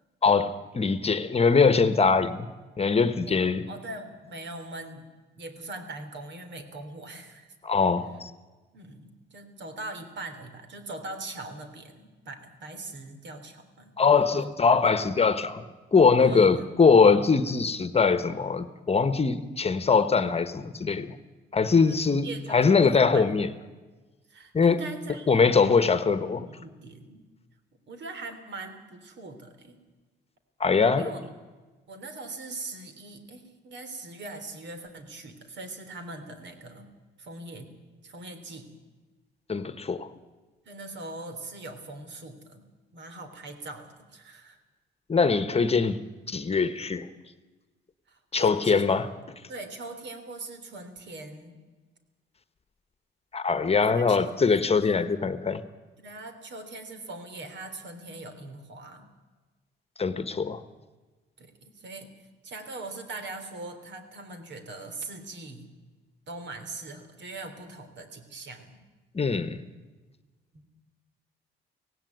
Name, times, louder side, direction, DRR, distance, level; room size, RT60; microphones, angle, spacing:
voice 1, 0.2-2.5 2.8-3.6 7.6-8.3 14.0-15.6 15.9-21.2 21.5-23.5 24.5-24.8 25.3-26.4 30.6-31.1 39.5-40.1 45.1-46.0 46.3-47.1 48.3-49.1 53.3-55.6 60.0-60.6 69.1-69.6, left 5 dB, 30° left, 12 dB, 1.2 m, -22 dB
voice 2, 3.3-5.1 5.4-7.5 8.7-14.5 16.2-16.7 21.9-23.3 24.3-25.9 26.3-27.3 27.9-29.8 31.0-31.3 31.9-36.9 37.2-37.7 38.0-38.7 40.7-42.6 42.9-44.6 48.1-49.1 49.5-51.6 53.8-55.0 56.0-59.1 61.4-62.1 62.4-65.7 66.3-68.8 70.5-70.7, right 2 dB, 65° right, 8 dB, 3.3 m, -41 dB
17.0 x 17.0 x 9.4 m, 1.3 s
cardioid pair, 90°, 20 cm